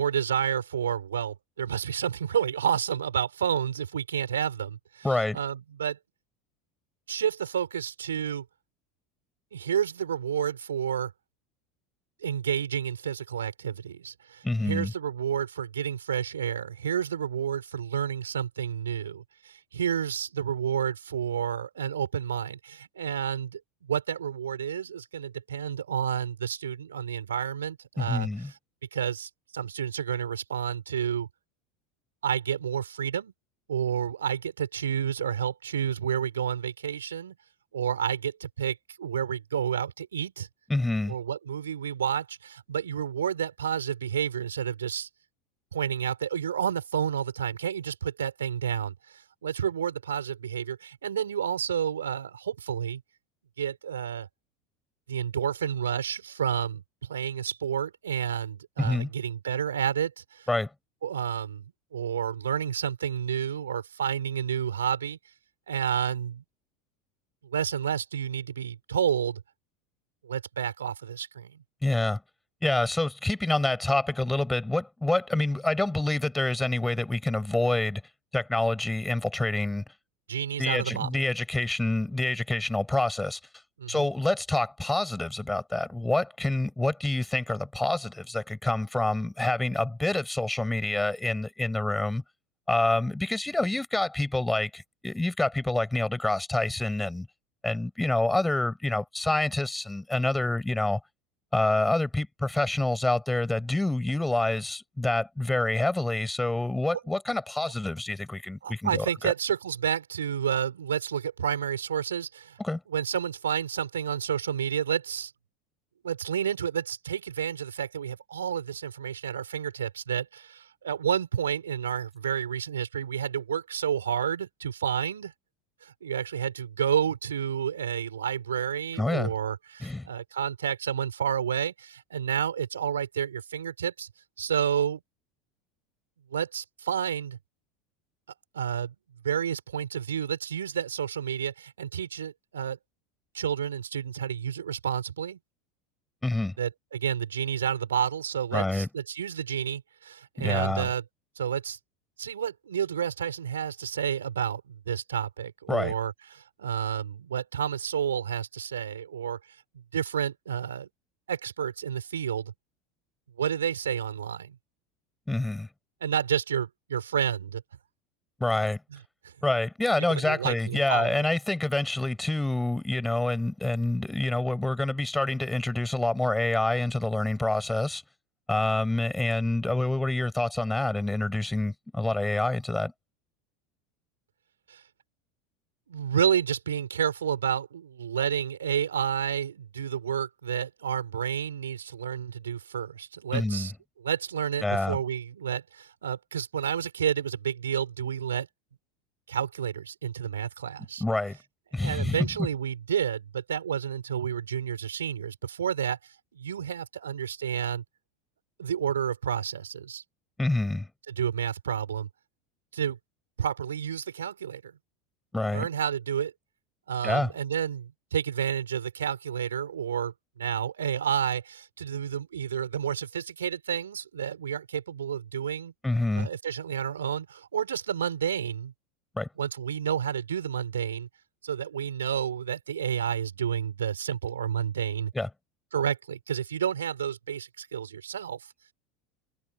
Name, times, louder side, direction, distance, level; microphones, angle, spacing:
voice 1, 0.0-5.1 5.3-6.0 7.1-8.5 9.5-11.1 12.2-28.5 28.9-31.3 32.2-33.3 33.7-37.3 37.7-40.5 41.1-45.1 45.7-53.0 53.6-54.3 55.1-60.5 61.0-65.2 65.7-66.4 67.4-69.4 70.2-71.6 80.3-81.2 83.8-84.0 108.6-112.6 112.9-115.3 116.0-125.3 125.8-134.1 134.4-135.0 136.3-137.4 138.5-138.9 139.2-142.8 143.3-145.4 146.6-151.0 151.4-151.8 152.2-159.4 159.7-160.9 161.3-162.5 163.4-164.6 166.0-167.6 168.9-169.0 169.2-169.3 170.1-171.3 184.7-184.8 185.9-193.7 194.0-198.5 199.3-201.0 201.8-207.8 208.6-210.0 211.1-212.1 212.7-213.0 213.4-214.8 215.5-216.3 216.9-225.7 226.1-228.7 229.4-231.1 231.4-235.1 235.7-238.4, right 8 dB, 80° right, 7.0 m, -30 dB
voice 2, 5.0-5.4 14.4-14.9 28.0-28.5 40.7-41.2 58.8-59.1 60.5-60.7 71.8-72.2 72.6-78.0 78.3-79.8 80.6-83.4 83.9-92.2 92.7-97.3 97.6-101.0 101.5-109.3 112.6-112.8 129.0-129.3 129.8-130.1 146.2-146.5 148.5-148.9 150.4-150.9 155.7-155.9 165.3-165.7 168.4-168.8 169.4-178.0 178.5-182.9 193.3-193.7 194.6-195.0 201.0-201.4 201.7-202.3 210.4-210.9 215.3-215.7 217.0-217.3 225.8-226.3 229.2-229.3 235.1-235.3, left 2 dB, 10° left, 7.5 m, -27 dB
hypercardioid pair, 80°, 0 cm